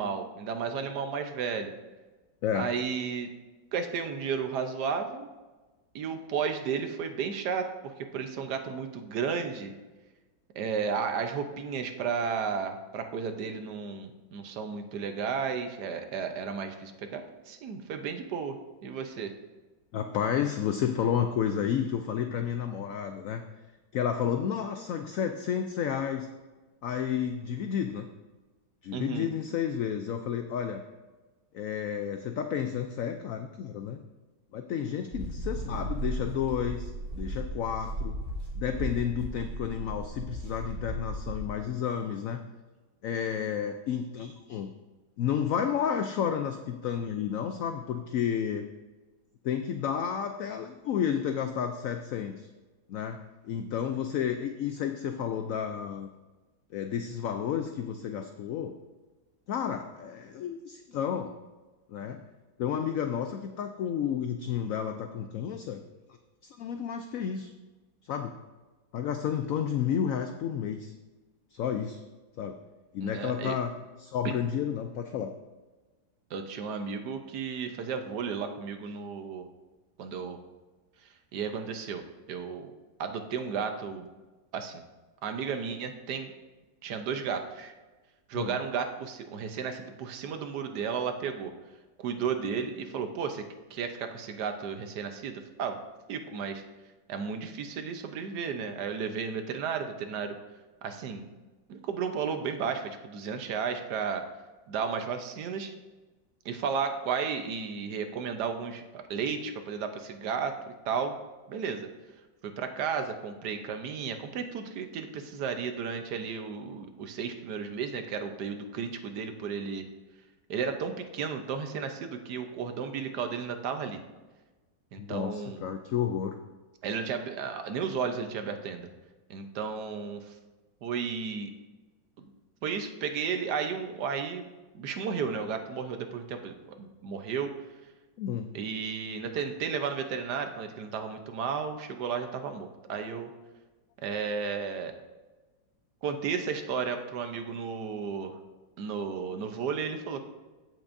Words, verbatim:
mal, ainda mais um animal mais velho. É. Aí gastei um dinheiro razoável e o pós dele foi bem chato, porque por ele ser um gato muito grande, é, a- as roupinhas pra, pra coisa dele não, não são muito legais, é- é- era mais difícil pegar. Sim, foi bem de boa. E você? Rapaz, você falou uma coisa aí que eu falei pra minha namorada, né? Que ela falou, nossa, setecentos reais. Aí, dividido, né? Dividido em Uhum. seis vezes. Eu falei, olha, é, você tá pensando que isso aí é caro, caro, né? Mas tem gente que, você sabe, deixa dois, deixa quatro, dependendo do tempo que o animal, se precisar de internação e mais exames, né? É, então, não vai morar chorando as pitangas aí, não, sabe? Porque tem que dar até aleluia de ter gastado setecentos, né? Então, você, isso aí que você falou da, é, desses valores que você gastou, cara, é então, né? Tem uma amiga nossa que tá com o gatinho dela, tá com câncer, tá gastando muito mais que isso, sabe? Tá gastando em torno de mil reais por mês. Só isso, sabe? E não é que ela É, e- tá sobrando dinheiro, não, pode falar. eu tinha um amigo que fazia vôlei lá comigo no. Quando eu. E aí aconteceu? Eu adotei um gato. Assim, a amiga minha tem. Tinha dois gatos. Jogaram um Hum. gato por ci- um recém-nascido por cima do muro dela, ela pegou. Cuidou dele e falou: Pô, você quer ficar com esse gato recém-nascido? Eu falei: Ah, fico, mas é muito difícil ele sobreviver, né? Aí eu levei no veterinário, o veterinário, assim, me cobrou um valor bem baixo, foi tipo duzentos reais pra dar umas vacinas e falar qual e recomendar alguns leites pra poder dar pra esse gato e tal. Beleza. Fui pra casa, comprei caminha, comprei tudo que, que ele precisaria durante ali o- os seis primeiros meses, né? Que era o período crítico dele por ele. Ele era tão pequeno, tão recém-nascido, que o cordão umbilical dele ainda tava ali. Nossa, Então, cara, que horror. ele não tinha, ab- ah, nem os olhos ele tinha aberto ainda. Então, foi foi isso, peguei ele, aí o aí o bicho morreu, né? O gato morreu depois do tempo, ele morreu. Hum. E ainda tentei levar no veterinário, quando ele que ele não tava muito mal, chegou lá já tava morto. Aí eu é, contei essa história para um amigo no, no, no vôlei e ele falou:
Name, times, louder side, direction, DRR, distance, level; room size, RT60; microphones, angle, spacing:
voice 1, 0.0-1.7 2.5-3.3 3.7-5.3 5.9-9.7 10.5-19.3 28.9-29.3 73.0-73.5 74.2-74.4 76.3-79.5 80.0-80.4 81.3-82.0 82.3-82.7 83.0-84.1 84.5-84.8 85.2-86.3 86.8-87.7 88.3-91.5 92.0-95.8 96.1-96.6 97.1-100.4 100.8-101.3 101.7-104.2 104.7-105.7 106.4-111.2 111.5-111.9 112.4-119.8 120.5-124.0 124.9-125.6 126.8-128.9 129.3-130.3 130.8-131.5 132.2-132.3 132.6-134.5 134.7-137.5 138.5-143.3 144.0-144.9 146.0-148.4 148.8-150.3, right 6 dB, 70° right, 6 dB, 1.4 m, -33 dB
voice 2, 19.9-23.4 23.9-26.3 26.8-28.1 28.8-30.8 31.5-34.0 34.5-38.2 38.5-42.4 43.0-44.7 45.2-48.7 49.4-52.5 52.9-53.2 53.4-56.1 56.7-58.7 59.5-61.3 61.9-62.2 62.6-65.8 66.4-67.5 68.1-68.3 68.9-70.9 71.5-72.0 72.4-72.6 72.9-73.7 74.0-75.3 88.3-88.5 125.0-126.4 138.2-138.5, left 8 dB, 75° left, 6 dB, 0.7 m, -31 dB
sound 1, 35.1-41.5, right 1 dB, 30° right, 2.2 m, -36 dB
15.5 x 6.1 x 2.6 m, 1.2 s
omnidirectional pair, 1.9 m